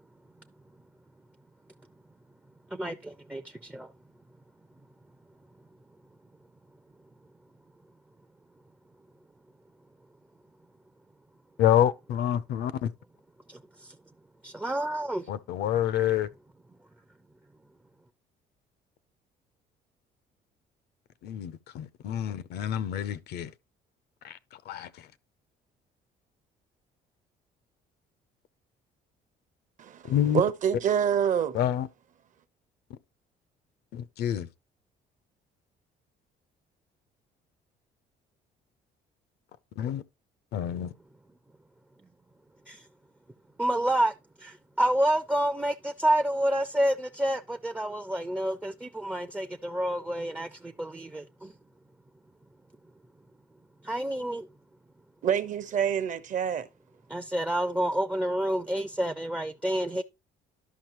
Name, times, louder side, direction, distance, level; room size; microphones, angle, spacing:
voice 1, 2.7-3.9 13.5-14.0 14.4-15.3 42.7-42.9 43.6-51.5 53.8-54.5 57.1-60.0, right 1 dB, 10° right, 0.4 m, -29 dB
voice 2, 11.6-12.9 15.3-16.3 21.2-23.5 24.2-25.1 30.1-30.4 31.5-31.9 33.9-34.5 39.8-40.0 40.5-40.9, left 10 dB, 75° left, 0.6 m, -28 dB
voice 3, 29.8-31.6 55.2-56.7, right 8 dB, 50° right, 0.8 m, -27 dB
12.0 x 5.3 x 3.0 m
cardioid pair, 110°, 17 cm